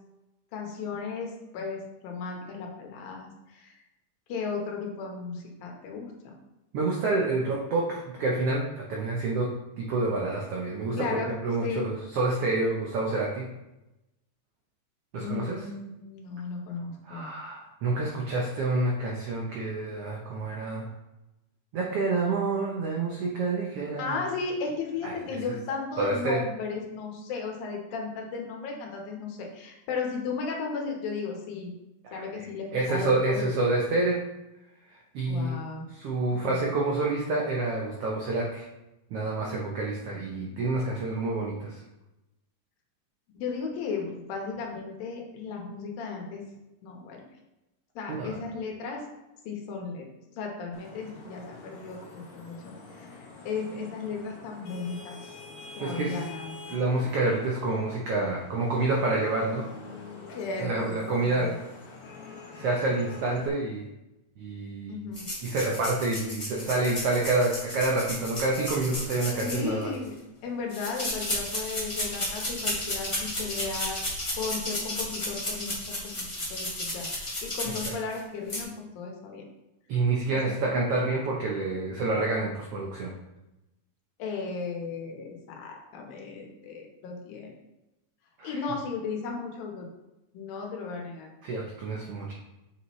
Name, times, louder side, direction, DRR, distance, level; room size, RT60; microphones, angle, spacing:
voice 1, 0.5-3.7 4.3-6.3 10.9-11.3 11.6-11.9 15.1-17.3 24.0-31.7 32.1-33.5 35.3-35.9 36.3-36.6 43.3-46.4 46.8-47.2 48.0-49.0 49.5-55.4 55.8-56.8 60.3-61.5 64.9-65.3 69.4-70.2 70.4-74.0 74.4-77.1 77.4-79.5 80.3-80.6 84.2-87.5 88.4-89.9 90.3-91.3, left 4 dB, 90° left, 0 dB, 3.0 m, -35 dB
voice 2, 6.7-13.5 15.1-15.6 17.1-20.9 21.7-24.2 25.0-25.1 26.0-26.4 32.1-32.4 32.7-34.2 35.1-35.6 35.9-38.6 39.1-41.8 48.1-48.4 55.8-56.2 56.7-59.6 60.6-61.5 62.6-63.8 64.4-65.0 65.4-69.9 77.9-78.0 79.9-83.1 88.4-88.6 91.4-92.3, right 2 dB, 85° right, -2 dB, 1.3 m, -28 dB
Vehicle horn car horn honking / Traffic noise roadway noise, 50.7-63.5, left 3 dB, 65° left, 1.4 m, -45 dB
sound 1, 65.1-70.1 70.7-78.2 78.5-78.6, left 1 dB, 20° left, 0.7 m, -33 dB
7.8 x 5.8 x 3.1 m, 0.96 s
omnidirectional pair, 3.9 m